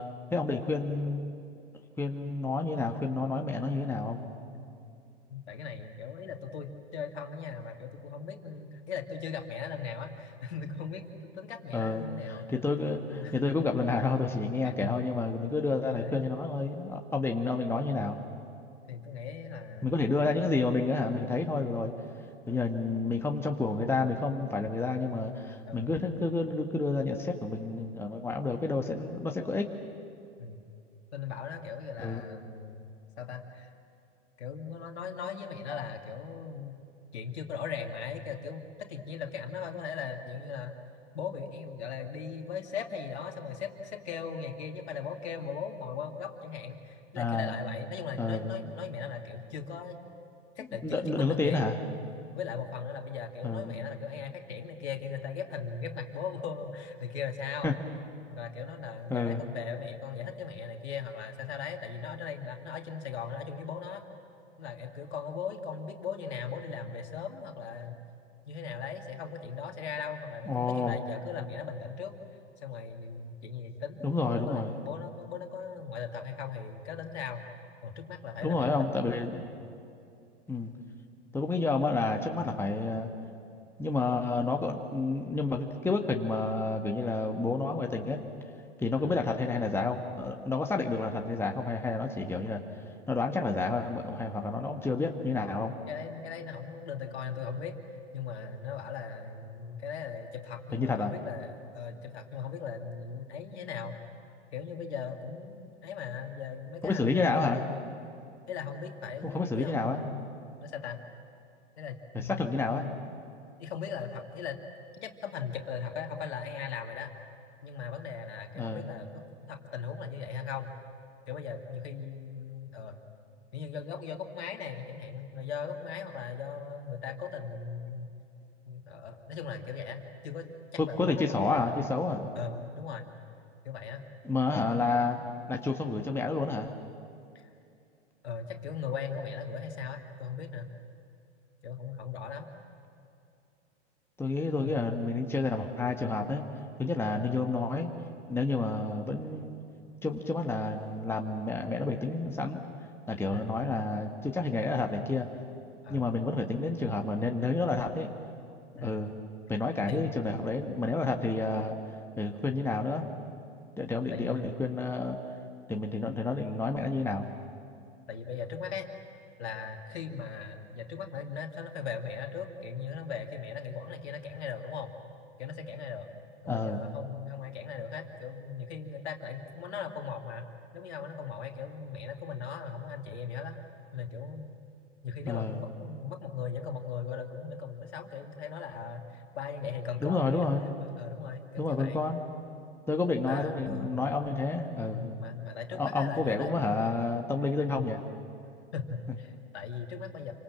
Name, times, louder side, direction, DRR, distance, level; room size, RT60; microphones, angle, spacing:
voice 1, 0.3-1.2 2.0-4.3 11.7-12.0 12.3-18.2 19.8-21.9 22.5-29.7 32.0-32.2 35.7-35.8 47.2-47.5 48.2-48.5 50.8-51.7 53.4-53.7 57.6-57.7 59.1-59.4 70.5-71.0 74.0-74.7 78.4-79.5 80.5-80.7 81.3-83.1 83.8-88.2 88.8-92.6 93.1-95.7 100.7-101.1 106.8-107.6 109.2-110.0 112.1-112.9 118.6-118.8 130.8-132.3 134.2-135.2 135.5-136.7 144.2-146.4 146.8-147.9 148.3-149.5 150.0-152.6 153.1-155.3 155.9-158.1 158.8-159.1 159.5-161.8 162.2-163.0 163.8-165.2 165.7-167.3 176.5-176.8 185.2-185.6 190.0-190.6 191.6-192.2 192.9-195.2 195.8-198.0, left 3 dB, 5° left, 2 dB, 1.6 m, -30 dB
voice 2, 5.3-12.5 13.0-13.4 14.6-15.1 15.9-16.2 18.9-19.9 22.5-22.6 25.7-25.9 30.4-30.6 31.1-33.7 34.4-36.8 37.1-40.8 41.1-50.0 50.6-51.7 52.3-57.7 58.3-64.0 64.6-68.0 68.5-72.1 72.6-77.4 77.8-79.2 89.0-89.2 95.9-97.8 98.1-104.0 104.5-107.8 108.5-110.2 110.6-111.0 111.8-113.0 113.6-114.6 114.9-117.1 117.6-119.2 119.5-120.7 121.3-123.0 123.5-128.1 128.7-131.8 132.4-133.1 133.6-134.0 137.3-137.5 138.2-140.7 141.6-142.5 144.6-144.9 147.0-147.3 153.3-153.6 155.8-156.1 158.8-159.0 159.9-160.1 164.1-164.5 168.1-168.9 169.4-174.9 175.4-176.1 176.4-180.5 180.7-183.6 183.9-184.6 185.0-190.5 190.8-192.0 193.2-193.9 194.9-196.5 198.7-200.3, left 6 dB, 65° left, 4 dB, 2.5 m, -38 dB
28.5 x 25.0 x 7.5 m, 2.6 s
figure-of-eight pair, 100°, 35 cm